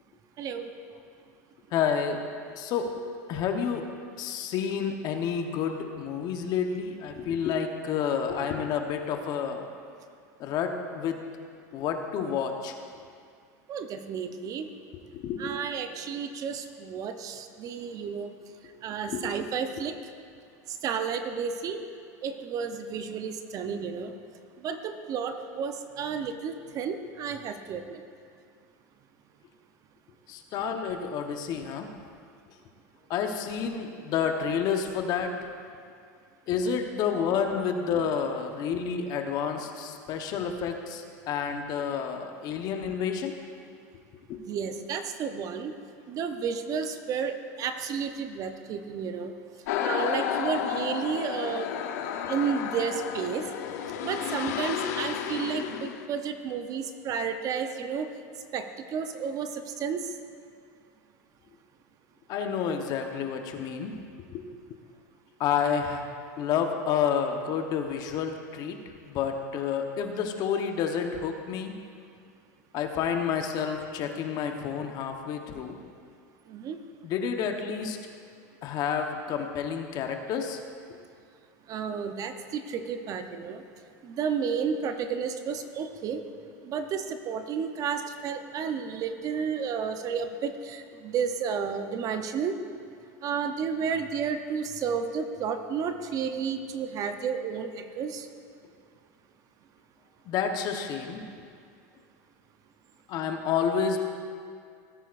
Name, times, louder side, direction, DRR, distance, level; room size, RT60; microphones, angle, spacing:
voice 1, 0.4-0.7 13.7-14.7 15.4-18.3 18.8-20.0 20.8-21.8 22.2-24.1 24.6-28.0 44.5-45.7 46.1-49.3 49.8-51.7 52.3-53.5 54.0-58.1 58.5-60.0 76.5-76.8 81.7-83.6 84.0-86.2 86.6-92.6 93.2-98.3, right 6 dB, 40° right, 8 dB, 0.8 m, -32 dB
voice 2, 1.7-2.2 2.5-2.9 3.3-3.8 4.2-9.7 10.4-11.2 11.7-12.7 15.1-15.6 19.1-19.4 30.3-31.9 33.1-35.5 36.5-43.3 44.3-44.4 54.7-54.8 62.3-64.0 64.3-64.4 65.4-66.1 66.4-68.8 69.1-71.8 72.7-75.8 77.0-78.0 78.6-80.6 100.3-101.2 103.1-104.0, left 7 dB, 50° left, 4 dB, 1.1 m, -29 dB
sound 1, 49.7-56.1, left 9 dB, 75° left, 0.8 m, -32 dB
17.5 x 9.1 x 2.6 m, 2.2 s
supercardioid pair, 110°, 9 cm